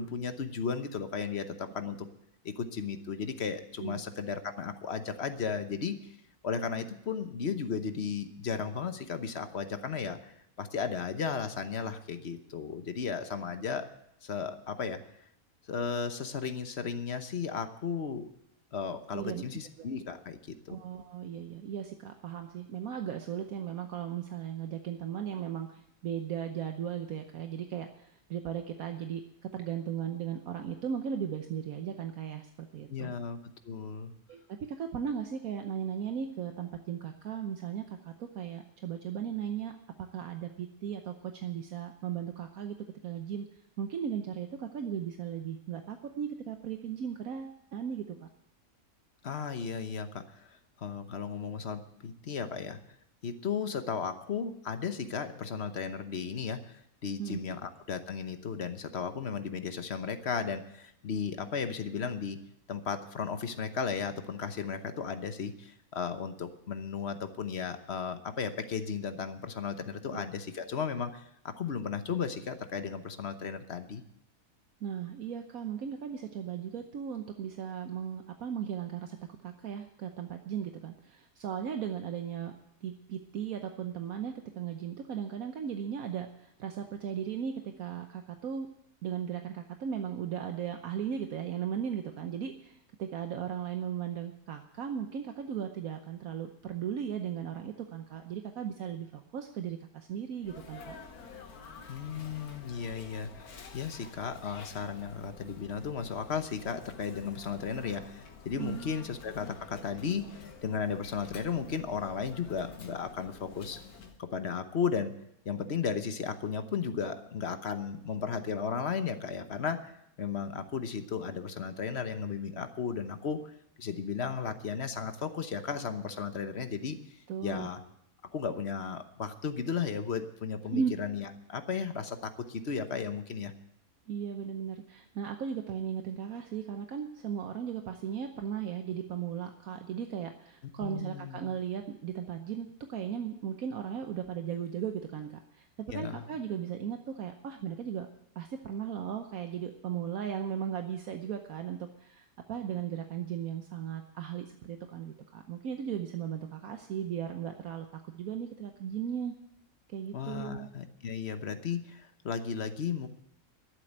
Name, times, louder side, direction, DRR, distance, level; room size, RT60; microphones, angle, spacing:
voice 1, 0.0-2.1 2.4-6.1 6.4-13.9 14.2-15.0 15.7-18.3 18.7-20.8 32.9-34.1 49.2-52.8 53.2-62.4 62.7-74.0 101.9-113.8 114.2-115.1 115.4-127.8 128.3-133.5 140.8-141.4 145.9-146.2 160.1-163.1, left 6 dB, 50° left, 9 dB, 1.2 m, -35 dB
voice 2, 19.1-19.5 19.8-19.9 20.7-33.1 34.3-42.8 43.0-43.5 43.8-48.3 57.2-57.4 70.1-70.2 74.8-79.2 79.4-82.6 82.8-88.7 89.0-101.0 108.6-108.8 127.3-127.7 130.7-130.9 134.1-148.1 148.3-159.4 159.9-160.7, right 8 dB, 75° right, 6 dB, 1.3 m, -37 dB
Sneeze, 100.4-114.2, left 5 dB, 85° left, 1.7 m, -49 dB
12.5 x 7.7 x 10.0 m, 0.76 s
omnidirectional pair, 1.5 m